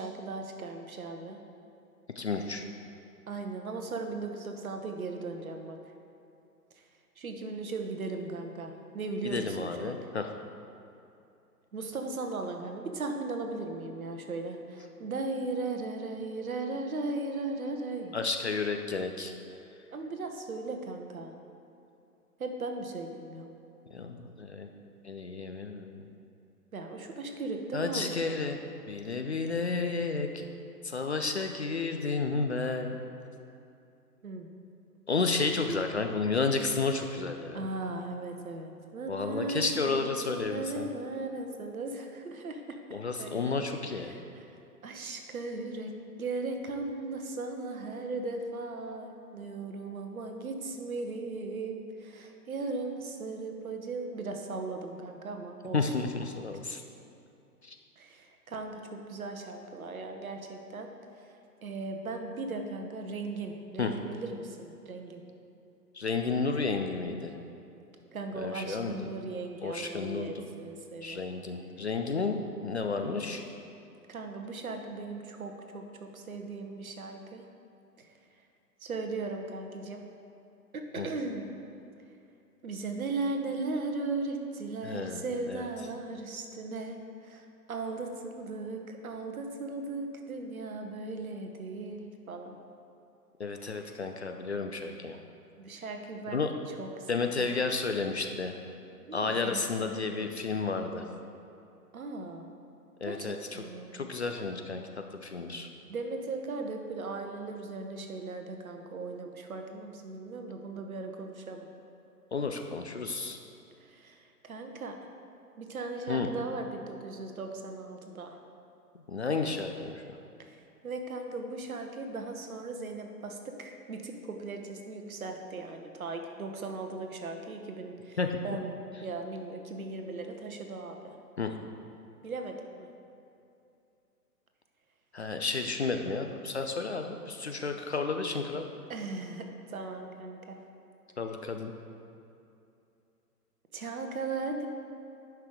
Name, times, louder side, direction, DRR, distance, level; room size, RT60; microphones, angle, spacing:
voice 1, 0.0-1.4 3.3-5.8 6.8-6.9 7.2-10.0 11.7-18.2 19.9-21.3 22.4-23.5 26.7-28.2 34.2-34.5 35.7-35.8 37.5-43.5 44.1-55.8 58.0-60.9 61.2-61.3 61.6-65.2 68.1-71.2 73.3-73.4 74.1-77.5 78.0-78.1 78.8-80.0 80.7-81.5 82.6-92.6 95.6-96.4 96.8-97.5 99.0-100.1 101.9-102.5 103.1-104.0 105.9-111.7 113.8-115.0 115.6-118.4 120.4-128.2 128.4-128.8 129.0-131.2 132.2-132.9 137.6-137.7 138.9-140.6 143.7-144.7, right 3 dB, 60° right, 4 dB, 1.0 m, -37 dB
voice 2, 2.2-2.7 9.2-10.3 18.1-19.3 23.9-24.7 25.0-26.0 27.7-28.6 28.9-30.4 30.8-33.0 35.1-37.7 39.1-40.9 42.9-44.2 55.7-56.8 57.6-57.8 63.8-63.9 65.9-67.4 68.3-69.1 69.6-70.4 71.0-73.4 81.0-81.1 84.8-85.7 93.4-95.2 96.3-96.5 97.1-98.5 99.1-101.1 103.0-103.6 103.9-105.7 112.3-113.4 116.1-116.3 118.9-120.0 128.2-128.4 131.4-131.5 135.1-138.7 141.2-141.7, left 4 dB, 45° left, 5 dB, 0.4 m, -32 dB
10.0 x 5.6 x 3.6 m, 2.7 s
figure-of-eight pair, 130°, 48 cm